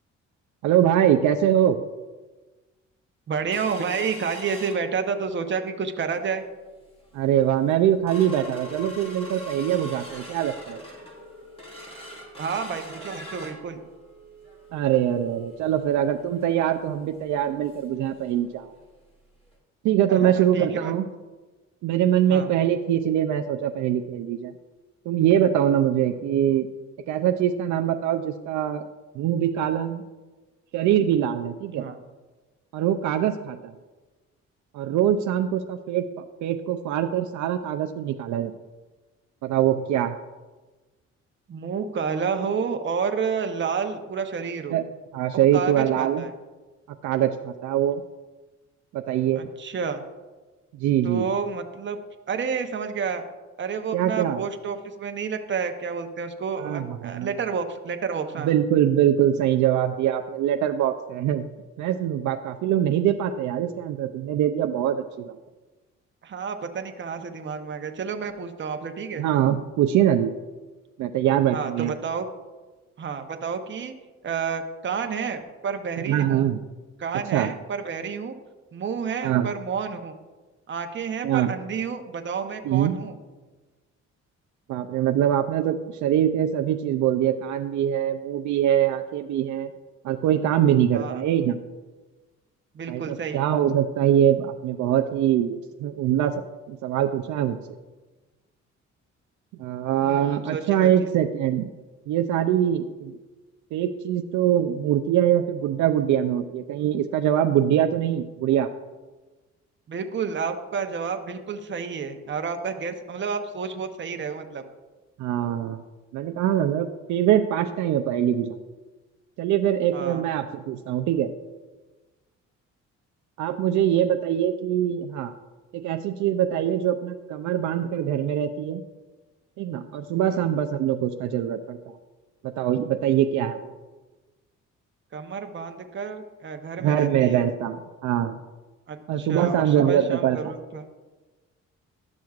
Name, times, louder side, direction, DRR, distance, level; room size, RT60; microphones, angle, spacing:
voice 1, 0.6-1.8 7.1-10.8 14.7-18.7 19.8-21.1 21.8-24.5 25.1-26.7 27.1-28.8 29.2-30.0 30.7-31.8 32.7-33.7 34.7-38.5 39.4-40.2 44.7-44.8 45.1-46.2 47.0-48.0 48.9-49.5 50.8-51.3 53.9-54.4 56.6-57.3 58.4-61.5 61.8-65.4 69.2-70.3 71.0-71.9 76.1-76.6 77.3-77.5 79.2-79.5 81.2-81.5 82.7-83.0 84.7-89.7 90.0-91.6 92.9-96.3 96.7-97.6 99.6-101.7 102.1-103.1 103.7-108.7 115.2-115.8 116.1-118.5 119.4-121.3 123.4-125.3 125.7-128.8 129.6-131.8 132.4-133.6 136.8-138.4 139.1-140.4, right 10 dB, 75° right, 6 dB, 0.4 m, -23 dB
voice 2, 3.3-6.5 12.4-13.8 20.1-21.0 22.3-22.5 31.7-32.0 41.5-44.8 45.5-46.3 49.4-50.0 51.0-52.0 52.3-53.2 53.6-58.5 66.2-69.3 71.5-72.3 73.0-73.9 74.2-76.5 77.0-78.3 78.7-80.2 80.7-83.1 90.9-91.1 92.7-93.4 100.0-100.9 109.9-114.6 119.9-120.2 130.3-130.4 135.1-137.4 138.9-140.8, right 6 dB, 40° right, 6 dB, 0.7 m, -30 dB
sound 1, 3.5-5.4 5.8-5.9 6.2-6.6 7.1-7.2 7.5-18.0 18.4-18.5 18.8-19.0 19.5-19.6, equal, 20° left, 1.4 m, -43 dB
11.5 x 6.1 x 2.4 m, 1.2 s
cardioid pair, 90°, 30 cm